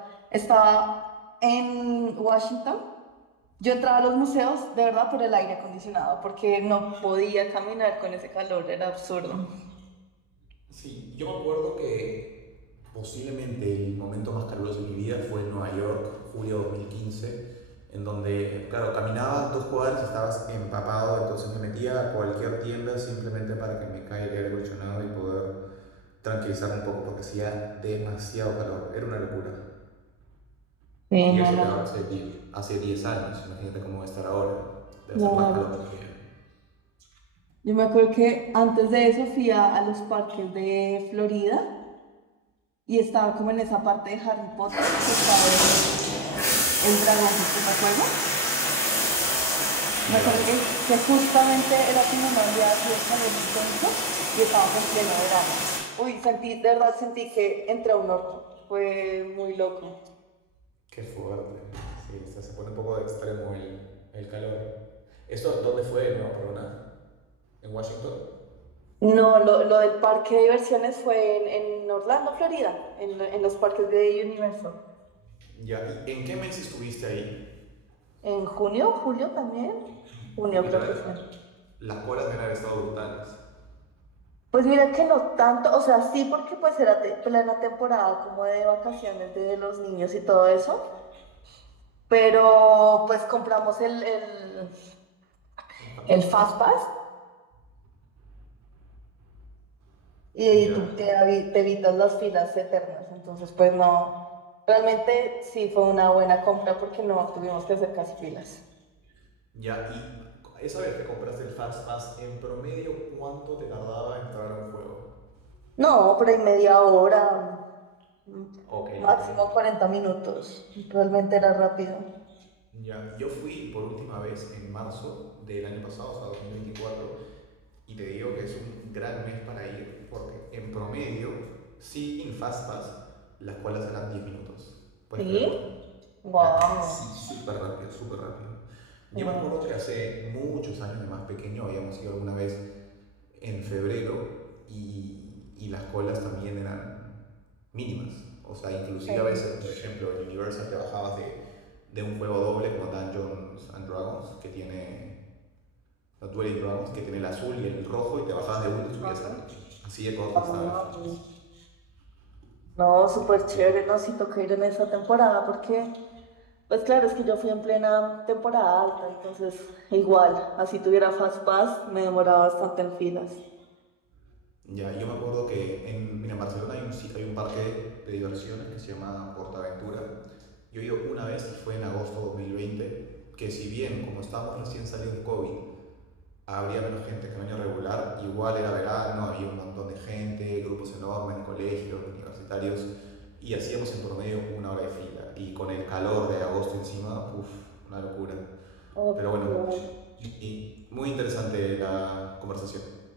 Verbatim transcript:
estaba en Washington. Yo entraba a los museos, de verdad, por el aire acondicionado, porque no podía caminar con ese calor, era absurdo. Sí, yo me acuerdo que posiblemente el momento más caluroso de mi vida fue en Nueva York, julio de dos mil quince, en donde, claro, caminaba dos cuadras, estabas empapado, entonces me metía a cualquier tienda simplemente para que me caiga el aire acondicionado y poder tranquilizarme un poco, porque hacía demasiado calor, era una locura. Sí, y eso no, no. Hace diez años, imagínate cómo va a estar ahora, debe ser no, más calor todavía. Yo me acuerdo que antes de eso fui a, a los parques de Florida y estaba como en esa parte de Harry Potter, que estaba el, el dragón que se fuego. Me acuerdo que, que justamente era como un día de calor icónico y estábamos en pleno verano. Uy, sentí, de verdad sentí que entré a un horno, fue muy loco. Qué fuerte, sí, o sea, se pone un poco de extremo el, el calor. ¿Esto dónde fue, no? Perdona, ¿en Washington? No, lo, lo del parque de diversiones fue en, en Orlando, Florida, en, en los parques de Universal. Ya, ¿y en qué mes estuviste ahí? En junio, julio también. Junio creo que fue. Las colas deben haber estado brutales. Pues mira que no tanto, o sea, sí, porque pues era te- plena temporada como de vacaciones de los niños y todo eso, pero pues compramos el, el, el Fast Pass y tú te, te evitas las filas eternas, entonces pues no, realmente sí fue una buena compra porque no tuvimos que hacer casi filas. Ya, y esa vez que compraste el Fast Pass, en promedio, ¿cuánto te tardaba entrar a un juego? No, por ahí media hora, okay, máximo okay. cuarenta minutos, realmente era rápido. Ya, yo fui por última vez en marzo del año pasado, o sea, dos mil veinticuatro, y te digo que es un gran mes para ir, porque en promedio, sí, en Fast Pass, las colas eran diez minutos. ¿Sí? Wow. Sí, súper rápido, súper rápido. Yo me acuerdo que hace muchos años de más pequeño habíamos ido alguna vez en febrero y, y las colas también eran mínimas. O sea, inclusive a veces, por ejemplo, en Universal te bajabas de, de un juego doble como Dungeons and Dragons, que tiene no, Duel Dragons, que tiene el azul y el rojo, y te bajabas de uno y subías a así de cosas. ¿Sabes? No, súper chévere, no, sí toca ir en esa temporada porque... Pues claro, es que yo fui en plena temporada alta, entonces igual, así tuviera Fast Pass, me demoraba bastante en filas. Ya, yo me acuerdo que en, en Barcelona hay un, hay un parque de diversiones que se llama Portaventura. Yo he ido una vez y fue en agosto de dos mil veinte, que si bien, como estábamos recién saliendo de COVID, habría menos gente que el año regular, igual era verano, había un montón de gente, grupos enormes en colegios, universitarios, y hacíamos en promedio una hora de fila. Y con el calor de agosto encima, uff, una locura. Oh, pero bueno, y muy interesante la conversación.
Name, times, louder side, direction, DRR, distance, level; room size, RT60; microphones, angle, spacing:
voice 1, 0.3-0.9 1.4-2.8 3.6-9.5 31.1-31.8 35.1-35.6 37.6-41.7 42.9-46.1 46.8-48.1 50.1-54.0 54.4-55.6 56.0-58.4 58.7-59.9 69.0-74.7 78.2-79.8 80.4-81.2 84.5-90.8 92.1-94.7 95.7-96.9 100.3-104.1 104.7-108.4 115.8-117.6 118.3-118.5 119.0-122.0 135.2-135.6 136.2-137.0 139.2-139.5 149.1-149.4 159.0-159.4 160.3-161.2 162.8-165.9 166.7-169.5 169.9-173.3 199.0-199.2 199.5-199.8, right 7 dB, 35° right, 9 dB, 0.5 m, -22 dB
voice 2, 10.7-12.2 12.8-17.6 17.9-29.7 31.3-34.6 34.9-36.4 50.0-50.4 60.9-63.8 64.1-64.7 65.1-66.8 67.6-68.3 75.4-77.4 80.0-80.9 81.8-83.4 89.0-89.1 95.8-96.3 100.5-100.8 103.4-103.5 109.5-110.1 110.4-115.0 118.6-119.3 120.5-120.6 122.3-122.4 122.7-127.3 127.9-131.5 131.8-132.9 133.4-134.7 135.1-135.6 136.4-136.5 136.9-142.6 143.4-144.3 144.7-147.1 147.7-151.6 151.9-155.1 156.2-160.7 161.0-161.7 163.5-163.7 174.6-180.2 180.7-183.0 183.4-185.6 186.5-199.8 200.2-200.6 200.9-202.8, right 3 dB, 65° right, 1 dB, 1.3 m, -32 dB
sound 1, 44.7-55.8, equal, 10° left, 1.0 m, -26 dB
5.8 x 5.6 x 3.6 m, 1.3 s
cardioid pair, 110°, 29 cm